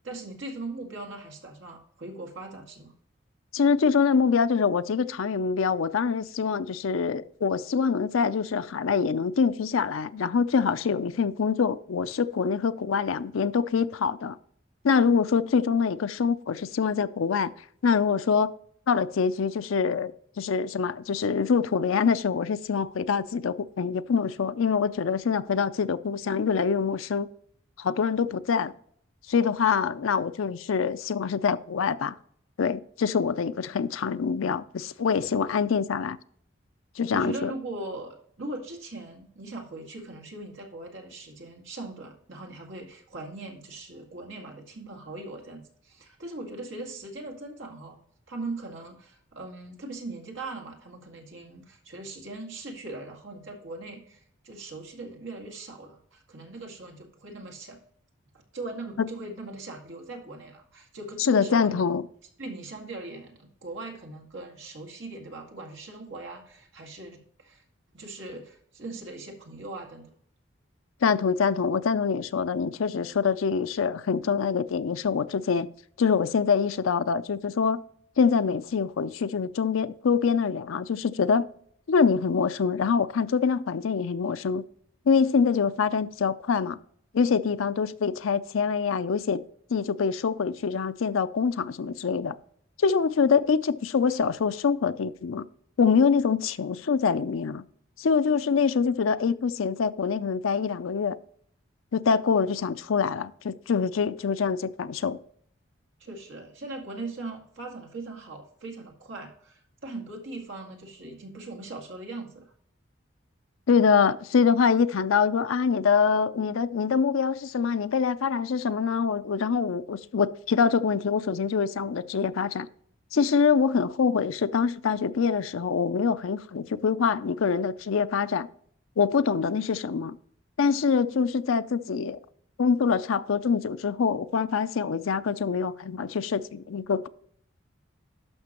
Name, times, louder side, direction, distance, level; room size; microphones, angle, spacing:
voice 1, 0.0-2.9 33.6-33.9 35.1-35.3 37.1-48.0 48.3-57.8 58.5-61.8 62.4-67.6 67.9-70.1 106.0-112.5, right 2 dB, 70° right, 1.9 m, -40 dB
voice 2, 3.5-14.4 14.8-17.5 17.8-18.5 18.9-20.1 20.4-27.3 27.8-28.7 29.3-32.1 32.6-36.2 37.0-37.5 59.0-59.1 61.2-62.0 71.0-75.7 76.0-77.8 78.2-81.5 81.9-84.6 85.1-86.8 87.1-89.4 89.7-92.3 92.8-95.5 95.8-97.6 98.0-101.2 101.9-105.2 113.7-122.7 123.1-128.5 129.0-130.2 130.6-132.2 132.6-137.1, left 6 dB, 85° left, 0.5 m, -25 dB
12.0 x 5.9 x 2.9 m
head